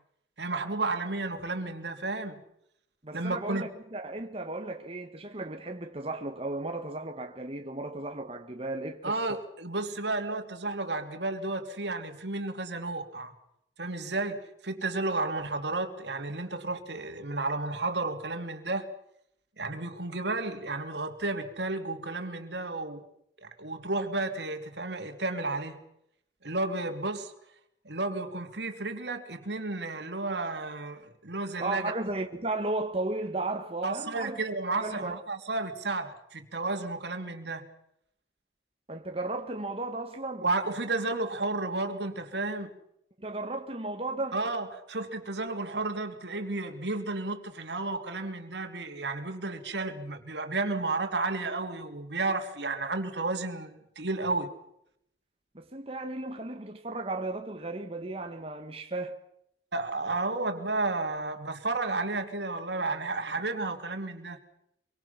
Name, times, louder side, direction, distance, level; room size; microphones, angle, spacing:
voice 1, 0.4-2.4 3.1-3.7 9.0-13.3 13.8-18.9 19.6-23.0 23.4-25.8 26.4-27.3 27.8-31.9 33.8-37.7 40.4-42.7 44.3-54.5 59.7-64.4, right 2 dB, 80° right, 3.1 m, -32 dB
voice 2, 3.0-9.4 31.6-34.4 34.8-35.2 38.9-40.4 43.2-44.4 55.5-59.2, right 2 dB, 35° right, 1.6 m, -35 dB
26.0 x 24.5 x 5.9 m
head